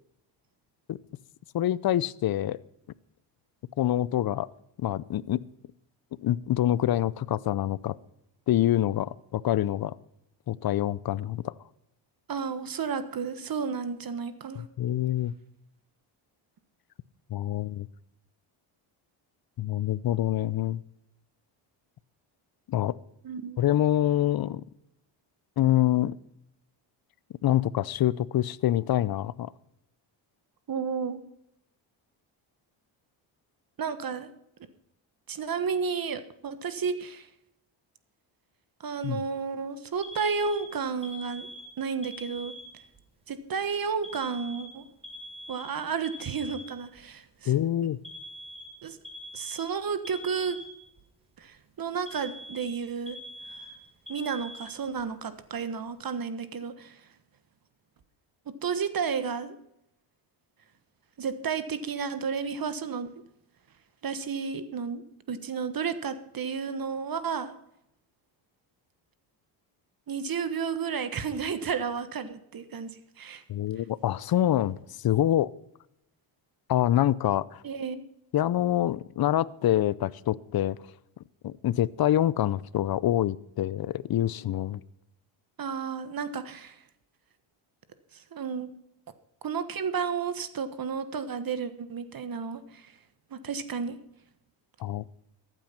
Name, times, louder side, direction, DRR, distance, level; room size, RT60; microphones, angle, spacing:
voice 1, 1.5-2.6 3.8-4.5 4.8-5.4 6.2-8.0 8.5-10.0 10.5-11.5 14.6-15.3 17.3-17.9 19.6-20.8 22.7-23.0 23.6-24.6 25.6-26.1 27.4-29.5 39.0-39.2 47.5-48.0 73.5-75.5 76.7-77.6 78.3-80.8 81.4-84.8 94.8-95.0, left 12 dB, 45° left, 21 dB, 0.6 m, -26 dB
voice 2, 12.3-14.6 23.2-23.6 30.7-31.2 33.8-34.3 35.3-37.3 38.8-41.5 41.8-42.5 43.3-44.8 45.5-47.5 48.8-49.0 49.3-50.6 51.4-53.2 54.1-57.0 58.5-59.6 61.2-63.1 64.0-65.0 65.3-67.5 70.1-73.4 77.6-78.0 85.6-86.8 88.1-88.7 89.4-92.9 93.3-94.0, right 6 dB, 45° right, 12 dB, 1.4 m, -32 dB
Alarm, 40.0-43.0 44.0-47.0 48.0-51.0 52.1-55.0, equal, 10° right, 3.9 m, -44 dB
14.5 x 9.3 x 5.8 m, 0.79 s
cardioid pair, 80°, 49 cm